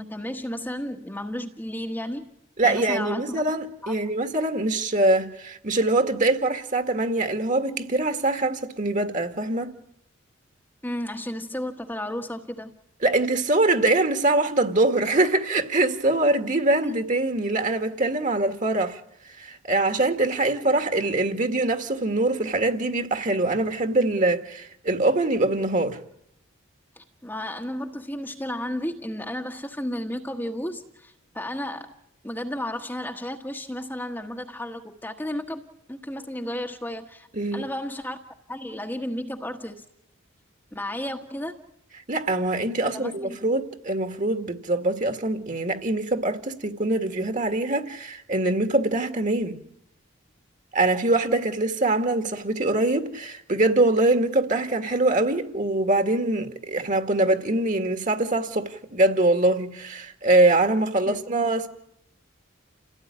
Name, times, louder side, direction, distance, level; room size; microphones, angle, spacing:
voice 1, 0.0-2.3 2.6-3.4 3.8-3.9 10.8-12.7 16.8-16.9 27.0-31.9 32.2-35.6 35.9-38.2 38.5-39.8 40.7-41.6 42.8-43.4 61.1-61.2, left 1 dB, 10° left, 1.3 m, -33 dB
voice 2, 2.6-9.7 13.0-19.0 19.4-26.0 37.3-37.6 42.1-49.6 50.7-61.7, right 2 dB, 40° right, 2.0 m, -23 dB
29.0 x 17.5 x 9.9 m
head